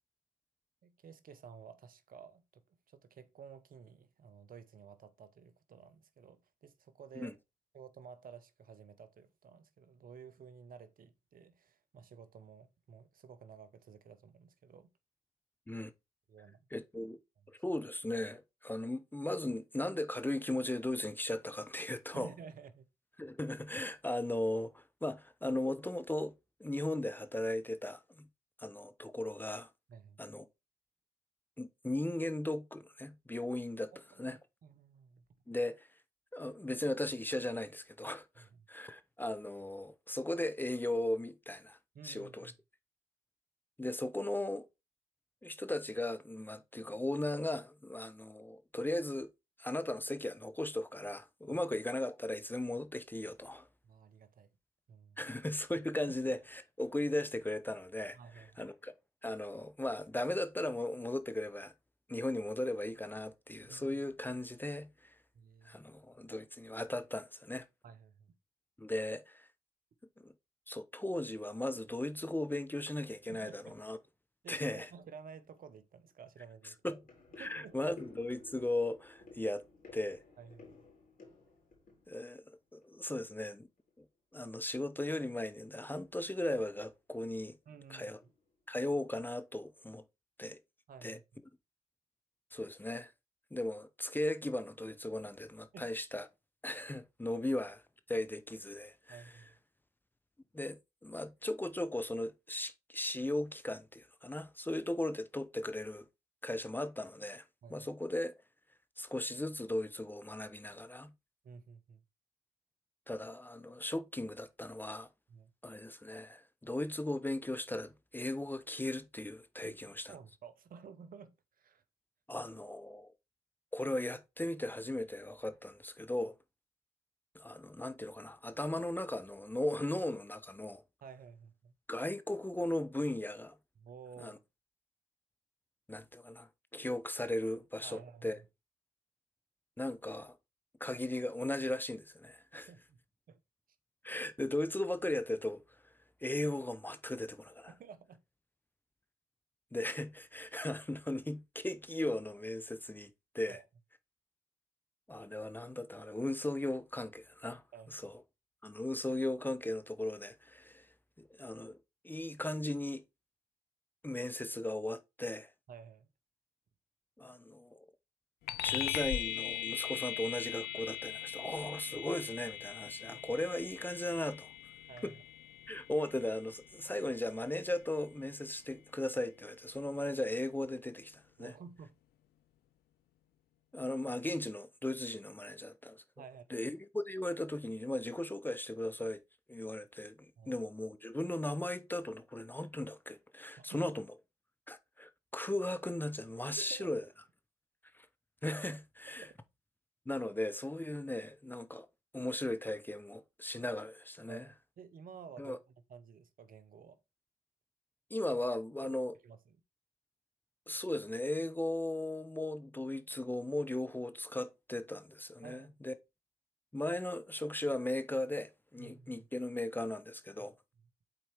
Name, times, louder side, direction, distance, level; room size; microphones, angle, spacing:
voice 1, 0.8-2.6 2.9-7.3 7.7-14.9 16.3-16.6 22.1-22.9 29.9-30.2 34.2-35.2 38.4-38.5 41.9-42.5 51.5-51.6 53.8-54.5 54.9-55.2 56.1-56.2 58.1-58.6 63.6-64.0 65.3-65.8 67.8-68.3 73.3-73.8 74.4-77.0 77.4-77.9 80.4-80.8 87.7-88.1 90.9-91.2 95.7-95.9 97.4-97.5 99.1-99.5 107.6-107.9 111.4-112.0 115.3-115.5 119.6-121.8 131.0-131.7 133.8-134.3 137.8-138.4 142.7-143.0 143.3-143.4 147.7-148.2 153.5-153.6 157.7-157.9 165.7-166.1 173.0-173.2 174.9-175.2 181.4-181.9 186.2-186.5 190.4-190.5 193.6-193.8 196.6-197.1 199.2-199.3 204.3-205.6 205.9-207.0 208.8-209.4 215.4-215.7 218.8-219.3, right 6 dB, 60° right, 0.9 m, -53 dB
voice 2, 16.7-17.2 17.6-22.3 23.2-26.3 26.6-28.3 28.6-29.7 30.2-30.4 31.6-33.9 34.2-34.4 35.5-35.9 36.3-41.8 42.0-42.5 43.8-44.7 45.4-49.3 49.6-53.7 55.2-58.9 59.2-61.7 62.1-65.1 65.6-67.6 68.8-69.5 70.2-70.3 70.7-74.0 74.5-74.9 76.8-77.0 77.4-79.6 79.9-80.2 82.1-82.4 82.7-83.7 84.0-84.1 84.3-87.6 87.9-88.2 88.7-90.0 90.4-90.6 91.0-91.2 92.5-93.1 93.5-96.3 96.6-97.8 98.1-99.2 100.5-106.1 106.4-107.4 107.7-108.3 109.0-111.1 113.1-115.1 115.6-120.1 122.3-123.1 123.7-126.4 127.3-130.8 131.9-133.6 134.2-134.4 135.9-138.4 139.8-140.4 140.8-142.7 144.0-145.6 146.2-147.7 149.7-153.1 153.3-153.6 155.1-157.6 157.9-158.2 158.6-160.9 161.2-161.8 162.0-163.0 164.0-165.5 167.2-167.8 168.6-174.5 175.0-175.1 175.7-181.5 183.7-186.0 186.5-189.2 189.5-190.2 190.5-194.0 194.7-197.0 197.9-198.1 198.4-199.3 200.1-201.9 202.1-204.5 205.4-205.6 208.1-209.1 210.7-215.9 216.7-220.5, left 1 dB, 10° left, 0.7 m, -37 dB
sound 1, 75.6-75.7 76.1-76.2 76.6-83.1 83.4-84.0 84.4-84.6 84.9-85.0 85.5-85.7 86.0-86.2 86.7-87.2 87.7-87.9 88.2-88.9 89.3-89.4, left 3 dB, 60° left, 3.8 m, -56 dB
sound 2, 168.5-178.3, left 13 dB, 75° left, 0.5 m, -40 dB
7.8 x 4.2 x 3.5 m
supercardioid pair, 50°, 17 cm